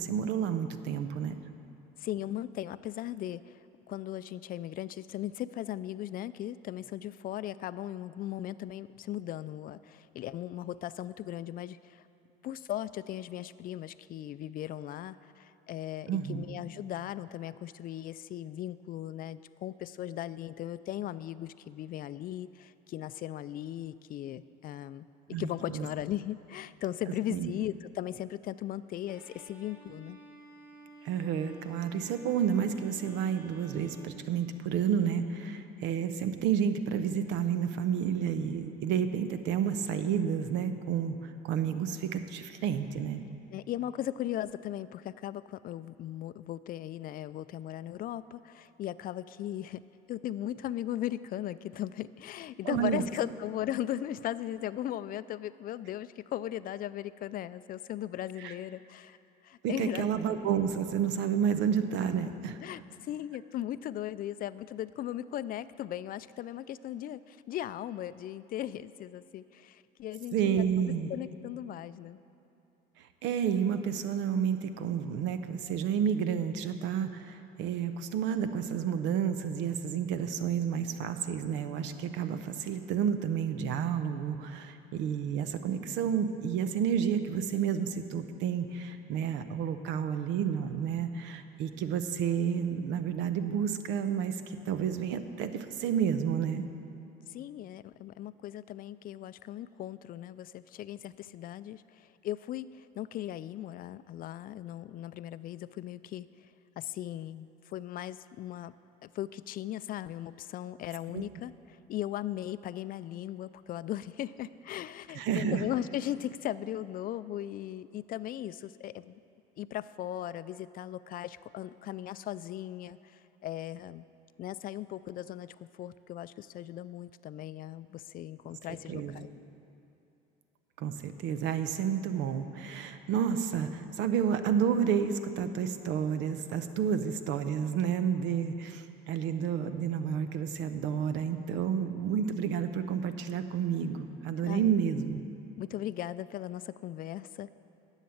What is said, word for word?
Você morou lá há muito tempo, né? Sim, eu mantenho, apesar de, quando a gente é imigrante, a gente também sempre faz amigos, né, que também são de fora e acabam em algum momento também se mudando. Ele é uma rotação muito grande, mas por sorte eu tenho as minhas primas que viveram lá, é, e que me Uhum. ajudaram também a construir esse vínculo, né, de, com pessoas dali. Então eu tenho amigos que vivem ali, que nasceram ali, que ah, e que Ai, vão que continuar gostoso. ali. Então eu sempre Assim. visito, também sempre tento manter esse, esse vínculo, né? Aham, claro, isso é bom, ainda mais que você vai duas vezes praticamente por ano, né? É, sempre tem gente para visitar além da família e, e de repente até umas saídas, né? Com, com amigos fica diferente, né? É, e é uma coisa curiosa também, porque acaba com eu mo- voltei aí, né? Eu voltei a morar na Europa e acaba que eu tenho muito amigo americano aqui também. Então Olha parece que eu tô só. morando nos Estados Unidos. Em algum momento eu fico, meu Deus, que comunidade americana é essa? Eu sendo brasileira. É Fica aquela engraçado. bagunça, você não sabe mais onde tá, né? Sim, é tu- muito doido isso. É muito doido como eu me conecto bem. Eu acho que também é uma questão de, de alma, de interesses, assim, que a gente acaba se Sim. conectando mais, né? É, e uma pessoa normalmente com, né, que você já é imigrante, já está acostumada com essas mudanças e essas interações mais fáceis, né? Eu acho que acaba facilitando também o diálogo e essa conexão e essa energia que você mesmo citou que tem, né, o local ali, no- né? E que você, na verdade, busca, mas que talvez venha até de você mesmo, né? Sim, é é uma coisa também que eu acho que é um encontro, né, você chega em certas cidades eu fui não queria ir morar lá, eu não na primeira vez eu fui meio que, assim, foi mais uma foi o que tinha, sabe, uma opção era única, Sim. e eu amei, paguei minha língua, porque eu adorei. Então também eu acho que a gente tem que se abrir ao novo e e também isso, eh eh, ir pra fora, visitar locais, co an caminhar sozinha, eh, né, sair um pouco da zona de conforto, porque eu acho que isso te ajuda muito também a você Com encontrar esses certeza. locais. Com certeza. Ah, isso é muito bom. Nossa, sabe, eu adorei escutar tua histórias, as tuas histórias, né, de ali do de Nova Iorque que você adora. Então, muito obrigada por compartilhar comigo. Adorei Ai, mesmo. muito obrigada pela nossa conversa.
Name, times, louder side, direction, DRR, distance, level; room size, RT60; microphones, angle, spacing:
voice 1, 0.0-1.3 16.1-16.5 25.3-25.5 25.7-25.8 27.3-27.5 31.0-43.2 52.6-53.0 58.4-58.5 59.6-62.6 70.3-71.1 73.2-96.6 115.1-115.6 128.9-129.1 130.8-145.2, right 8 dB, 75° right, 10 dB, 0.7 m, -30 dB
voice 2, 2.0-12.0 12.4-30.2 43.5-49.8 50.1-59.2 59.4-60.0 62.6-72.2 97.3-106.3 106.8-108.7 109.0-119.2 119.6-124.1 124.4-129.3 144.4-144.8 145.6-147.5, left 12 dB, 50° left, 16 dB, 0.4 m, -38 dB
Bowed string instrument, 29.1-35.0, right 3 dB, 10° right, 2.0 m, -53 dB
11.0 x 7.3 x 7.2 m, 2.9 s
supercardioid pair, 95°, 19 cm